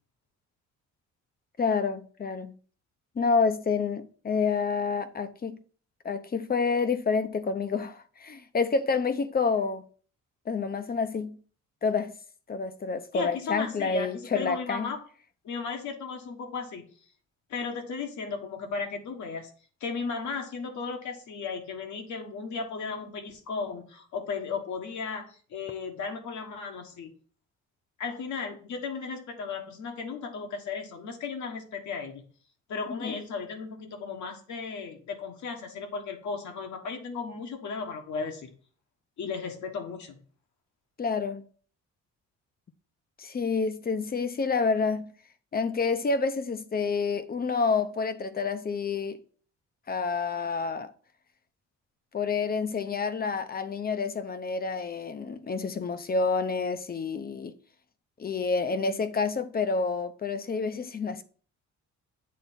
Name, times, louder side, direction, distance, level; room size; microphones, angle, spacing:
voice 1, 1.6-2.6 3.2-5.6 6.0-9.8 10.5-11.4 11.8-12.1 12.5-14.9 32.9-33.2 41.0-41.4 43.2-45.1 45.5-49.2 49.9-50.9 52.1-57.5 58.2-61.2, left 4 dB, 30° left, 0.6 m, -28 dB
voice 2, 13.1-15.0 15.4-16.8 17.5-19.5 19.8-27.1 28.0-32.2 32.7-38.5 39.2-40.2, left 5 dB, 70° left, 1.4 m, -35 dB
8.4 x 3.4 x 4.1 m
cardioid pair, 90°, 30 cm